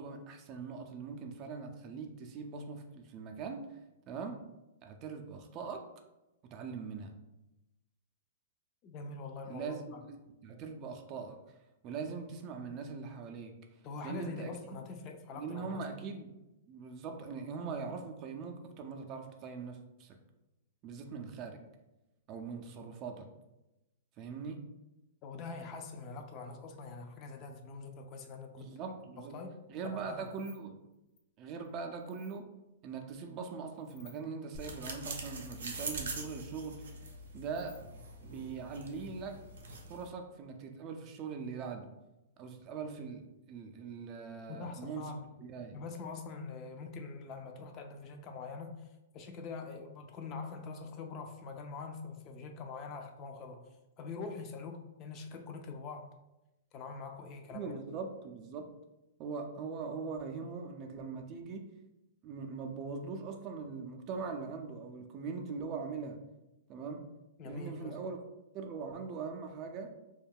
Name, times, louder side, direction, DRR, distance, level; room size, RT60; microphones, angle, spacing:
voice 1, 0.0-3.7 4.1-4.5 4.8-5.9 6.5-7.2 9.5-11.4 11.8-13.6 14.0-14.8 15.3-16.4 16.7-20.2 20.8-21.7 22.3-23.3 24.2-24.6 28.6-29.4 29.7-30.8 31.4-32.5 32.8-36.9 37.3-37.8 38.2-39.4 39.9-41.9 42.4-43.2 43.5-45.1 45.4-45.8 57.5-58.7 59.2-61.6 62.2-66.2 66.7-67.1 67.4-68.2 68.5-69.9, right 5 dB, 35° right, 4 dB, 0.4 m, -41 dB
voice 2, 8.8-10.0 13.8-15.8 25.2-28.7 29.2-29.6 29.8-30.2 44.5-45.2 45.7-48.9 49.1-53.6 54.0-56.1 56.7-57.8 67.4-68.0, left 4 dB, 35° left, 5 dB, 0.4 m, -44 dB
sound 1, 30.1-30.6 30.9-31.2 31.6-32.4 33.8-34.2 35.0-35.1 35.4-36.0 37.2-38.0, left 3 dB, 70° left, 1.0 m, -59 dB
sound 2, 34.5-40.1, right 3 dB, 80° right, 0.5 m, -44 dB
2.3 x 2.1 x 3.4 m, 0.96 s
hypercardioid pair, 125°, 0 cm